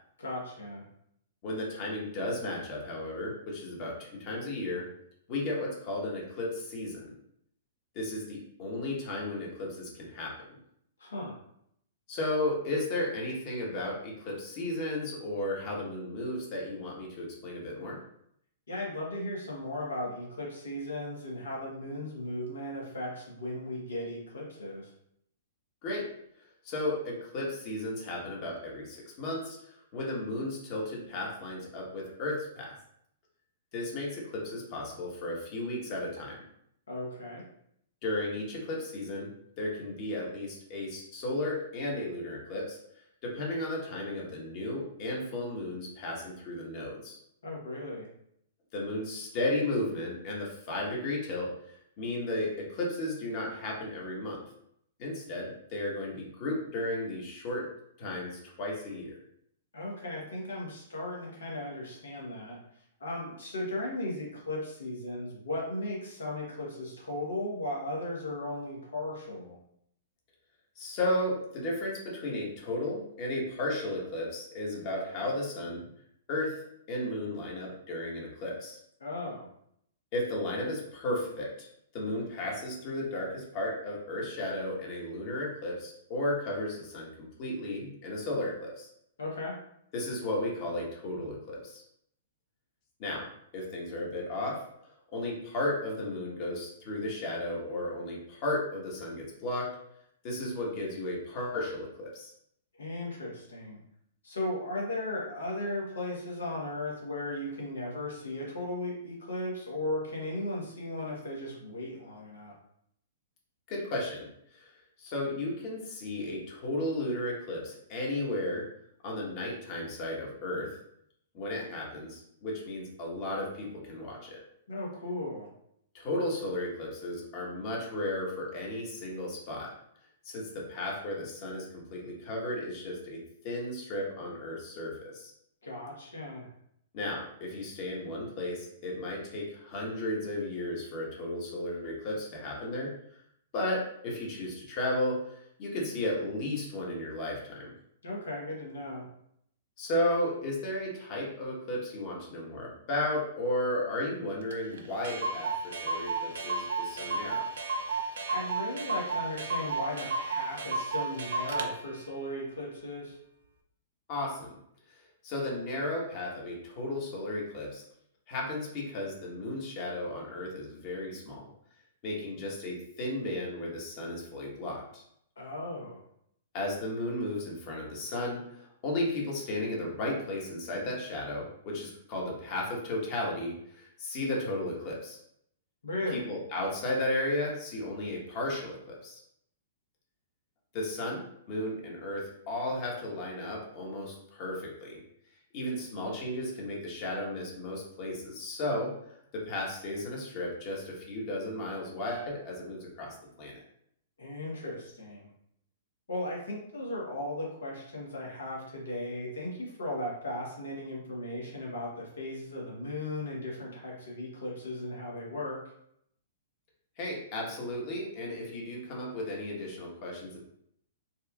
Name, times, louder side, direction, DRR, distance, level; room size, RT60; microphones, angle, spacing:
voice 1, 0.2-0.8 11.0-11.4 18.7-24.9 36.9-37.4 47.4-48.1 59.7-62.6 63.0-69.6 79.0-79.5 89.2-89.5 102.7-103.8 104.2-112.5 124.7-125.5 135.6-136.5 148.0-149.0 157.9-158.0 158.2-163.2 175.4-176.0 185.8-186.3 204.2-205.3 206.1-215.6, left 1 dB, 75° left, -3 dB, 1.2 m, -36 dB
voice 2, 1.4-4.8 5.3-7.1 7.9-10.3 12.1-18.0 25.8-26.1 26.6-32.7 33.7-36.4 38.0-39.3 39.6-42.8 43.2-47.2 48.7-54.4 55.0-57.7 58.0-59.1 70.8-75.8 76.3-76.6 76.9-78.8 80.1-81.7 81.9-88.9 89.9-91.8 93.0-93.3 93.5-94.6 95.1-99.7 100.2-102.3 113.7-114.7 115.0-118.6 119.0-120.7 121.3-124.4 125.9-129.7 130.2-133.2 133.4-135.3 136.9-142.9 143.5-147.7 149.8-157.5 164.1-164.5 165.2-167.8 168.3-171.5 172.0-175.0 176.5-178.4 178.8-185.2 186.1-189.2 190.7-191.2 191.5-195.0 195.5-198.9 199.3-203.6 217.0-220.4, left 1 dB, 45° left, -2 dB, 1.2 m, -34 dB
Clock, 154.5-154.6 154.8-154.9 155.0-161.7, right 3 dB, 70° right, 0.4 m, -32 dB
4.2 x 2.5 x 2.4 m, 0.72 s
figure-of-eight pair, 115°, 0 cm